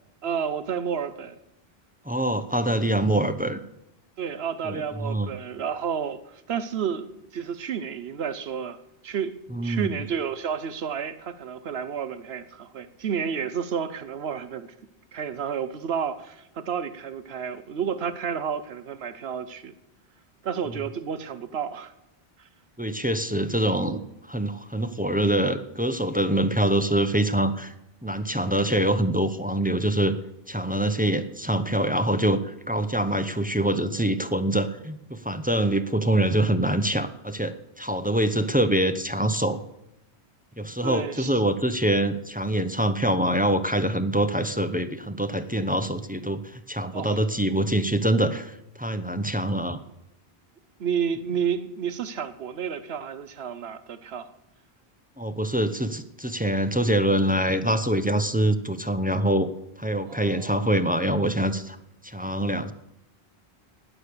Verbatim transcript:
呃，我在墨尔本。哦，澳大利亚墨尔本。对，澳大利亚墨尔哦，本，然后但是其实去年已经在说了，去去年嗯，就有消息说，哎，他可能会来墨尔本开演唱会，今年也是说可能墨尔本开演唱会，我不知道他到底开不开，如果他开的话，我可能会买票去，但是我觉得这波抢不到。对，确实这种很很火热的歌手的门票都是非常难抢的，而且有很多黄牛，就是抢了那些演唱票，然后就高价卖出去或者自己囤着，就反正你普通人就很难抢，而且好的位置特别抢手。有时候对，就是我之前抢演唱票嘛，然后我开着很多台设备，很多台电脑、手机都抢不到，都哦，挤不进去，真的太难抢了。你你你是抢国内的票还是抢哪的票？哦，不是，是之之前周杰伦来拉斯维加斯赌城，然后他有开演唱哦会嘛，然后我想要抢两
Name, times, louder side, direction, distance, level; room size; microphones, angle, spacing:
voice 1, 0.2-1.4 4.2-7.1 7.3-8.8 9.0-14.7 15.1-19.7 20.4-21.9 40.8-41.3 46.9-47.2 50.8-54.3 60.1-60.6, right 7 dB, 75° right, 1.0 m, -31 dB
voice 2, 2.1-3.6 4.6-5.3 9.5-10.0 22.8-24.0 24.3-27.7 28.0-30.2 30.5-39.6 40.6-49.8 55.2-59.5 59.8-61.8 62.0-62.7, right 1 dB, 10° right, 0.6 m, -25 dB
19.0 x 6.7 x 6.8 m
omnidirectional pair, 1.1 m